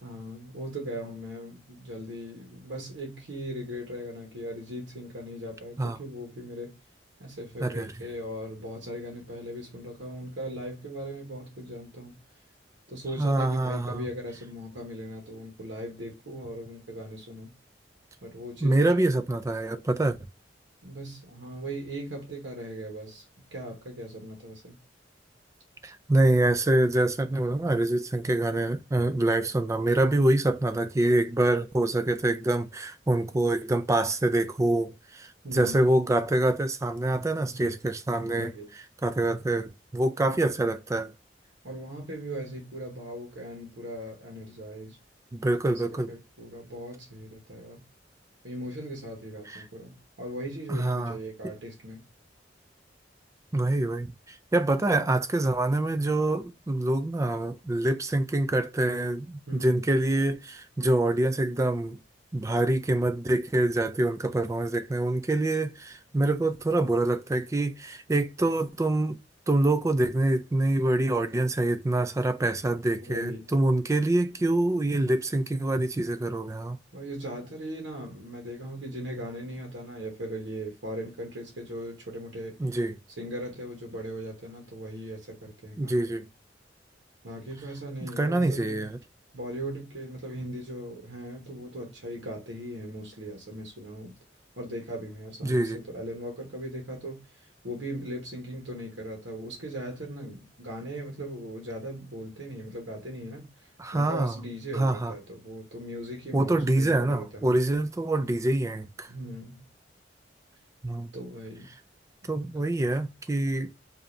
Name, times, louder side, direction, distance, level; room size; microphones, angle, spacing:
voice 1, 0.0-6.8 7.2-12.2 12.9-17.5 18.2-19.1 20.8-24.8 35.4-35.9 38.3-38.7 40.2-40.4 41.6-45.0 45.7-47.8 48.4-52.0 59.5-59.8 73.1-73.5 76.9-82.6 83.2-86.0 87.2-88.9 89.3-94.1 94.6-107.6 109.1-109.7 111.1-111.7 112.4-112.6, equal, 85° right, 1.2 m, -39 dB
voice 2, 7.6-7.9 13.2-14.0 18.6-20.2 25.8-38.5 39.0-41.1 45.3-46.1 49.5-49.6 50.7-51.2 51.4-51.5 53.5-62.0 62.3-69.2 69.5-76.8 82.6-82.9 85.8-86.3 88.0-89.0 95.4-95.8 103.8-104.3 104.7-105.1 106.3-109.1 110.8-111.1 112.3-113.7, right 2 dB, 15° right, 0.4 m, -25 dB
5.0 x 2.7 x 2.7 m
head